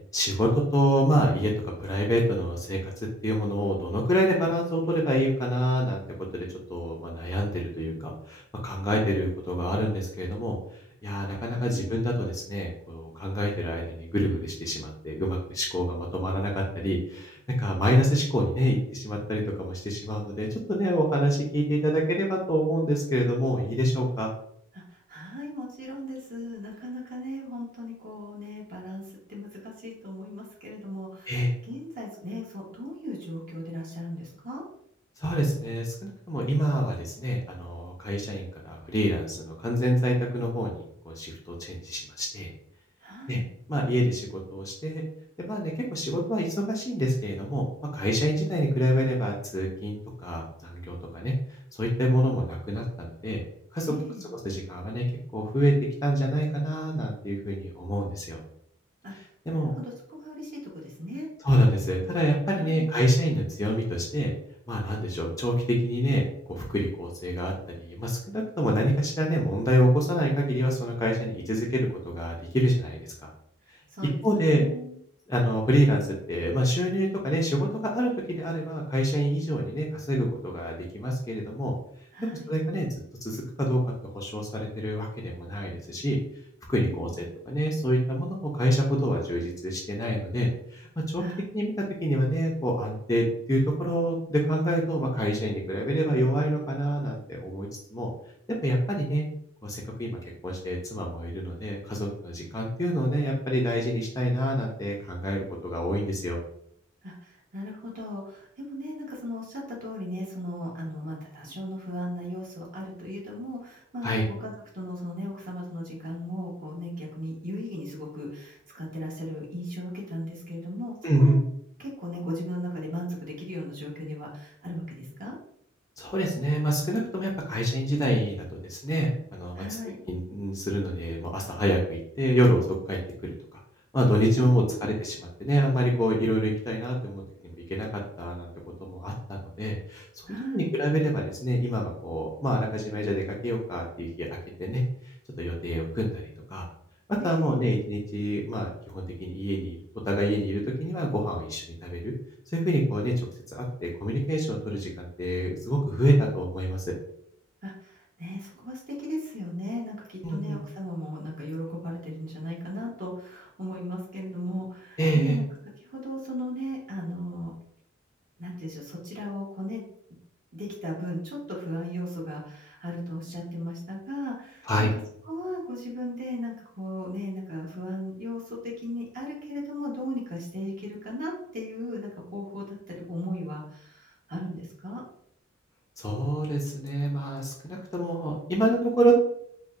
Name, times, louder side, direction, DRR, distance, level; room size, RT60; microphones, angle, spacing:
voice 1, 0.1-1.5 1.8-2.9 3.2-6.0 6.3-10.6 11.0-24.3 31.3-31.5 35.2-42.5 43.3-43.4 43.7-44.2 44.5-45.0 45.4-47.6 47.9-50.0 50.2-51.3 51.8-53.4 53.7-53.9 54.3-55.0 55.3-55.7 56.0-58.4 59.5-59.7 61.4-64.3 64.7-66.2 66.5-73.3 74.2-74.6 75.3-81.7 82.2-82.9 83.2-83.8 84.1-86.2 86.7-90.9 91.1-91.2 91.5-91.7 92.0-98.1 98.5-99.2 99.6-100.2 100.4-106.4 114.0-114.2 121.0-121.4 126.0-129.6 130.1-133.6 133.9-137.9 138.2-138.5 138.8-144.3 144.6-146.7 147.1-149.7 150.0-152.1 152.5-153.1 153.5-156.9 160.2-160.6 165.0-165.4 174.7-174.9 186.0-189.1, equal, 15° left, -1 dB, 0.5 m, -27 dB
voice 2, 11.5-11.9 24.7-24.8 25.1-29.0 29.3-34.6 43.0-43.4 53.9-54.2 59.0-59.1 59.5-61.3 62.5-62.9 73.9-75.0 82.1-82.5 86.8-87.2 91.2-91.5 107.0-121.4 121.8-125.4 129.5-130.0 134.4-134.9 140.3-140.7 147.2-147.8 157.6-165.4 165.8-167.5 168.4-169.8 170.5-174.9 175.2-185.0, left 1 dB, 45° right, -3 dB, 1.2 m, -36 dB
4.8 x 2.1 x 2.5 m, 0.67 s
head